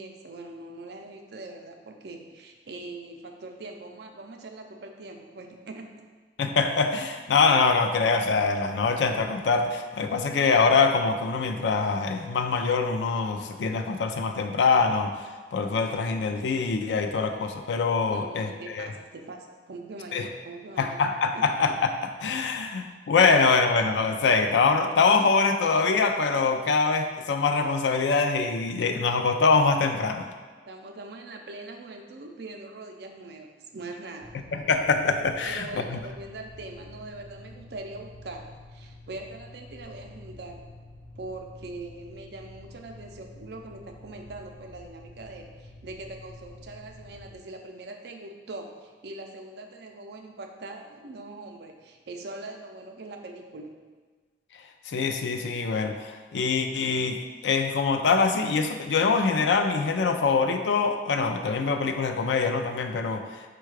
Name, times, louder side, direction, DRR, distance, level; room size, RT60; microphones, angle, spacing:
voice 1, 0.0-5.9 18.1-21.0 21.3-21.4 23.3-23.4 30.7-34.5 35.4-40.6 41.2-53.8, right 2 dB, 65° right, 3 dB, 0.5 m, -42 dB
voice 2, 6.4-15.1 15.5-18.9 20.1-20.3 20.8-30.3 34.5-36.0 54.9-63.3, left 4 dB, 85° left, 6 dB, 0.4 m, -24 dB
sound 1, 34.2-47.4, left 2 dB, 10° right, 0.7 m, -48 dB
4.5 x 2.3 x 4.7 m, 1.4 s
head